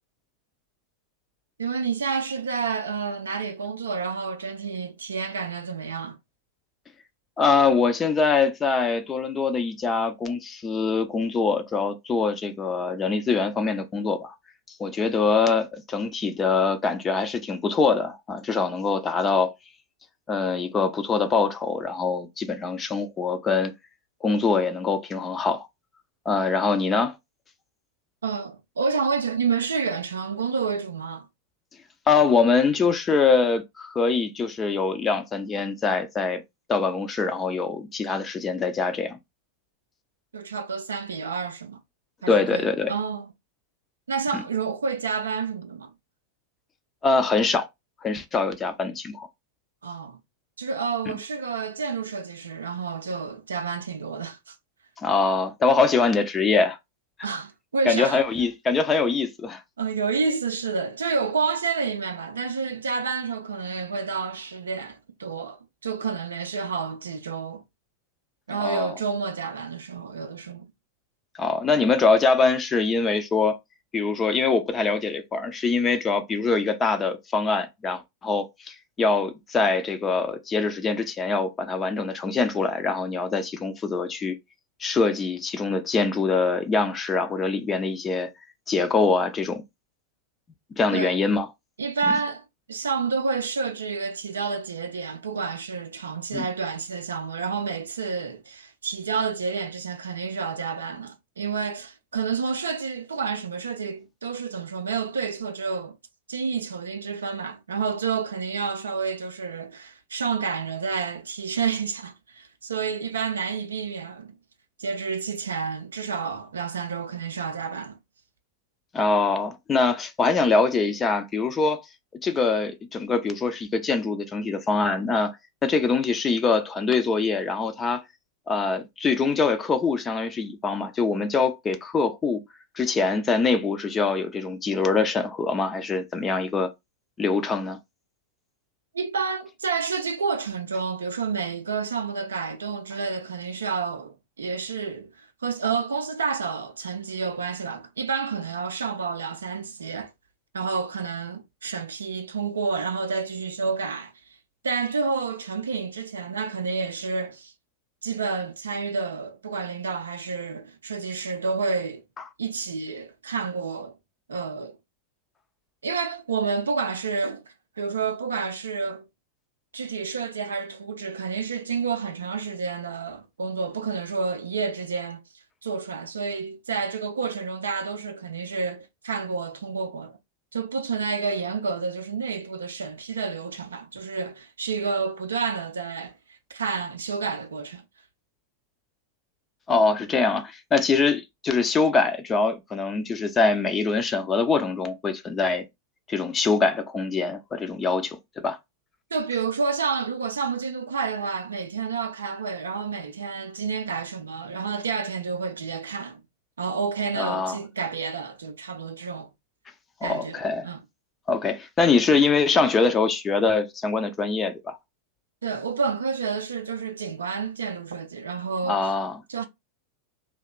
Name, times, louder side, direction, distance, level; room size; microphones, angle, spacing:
voice 1, 1.6-6.2 28.2-31.3 40.3-41.8 42.2-43.3 44.1-45.9 49.8-50.2 50.6-54.6 57.2-58.2 59.8-67.6 68.5-70.7 90.9-91.1 91.8-92.4 92.7-106.0 106.3-114.3 114.8-118.0 138.9-150.1 150.5-154.1 154.6-157.5 158.0-162.0 162.4-163.9 164.3-164.8 165.8-167.4 167.8-169.0 169.7-175.2 175.6-180.2 180.5-186.1 186.5-187.8 199.1-206.2 206.6-209.3 210.0-210.8 215.4-218.9 219.3-219.5, right 5 dB, 70° right, 0.4 m, -29 dB
voice 2, 7.4-14.3 14.7-19.5 20.3-23.7 24.2-25.7 26.3-27.1 32.1-36.4 36.7-39.2 42.3-42.9 44.3-44.4 47.0-47.7 48.0-49.3 55.0-56.8 57.9-59.6 68.6-68.9 71.4-73.6 73.9-84.4 84.8-88.3 88.7-89.6 90.7-91.5 96.3-96.5 118.9-121.8 122.2-125.4 125.6-128.0 128.5-132.4 132.8-136.7 137.2-137.8 162.2-162.3 189.7-195.6 196.1-198.6 207.2-207.6 210.0-210.7 211.3-214.8 218.7-219.2, left 4 dB, 20° left, 0.4 m, -23 dB
2.7 x 2.2 x 2.3 m
figure-of-eight pair, 90°, 0 cm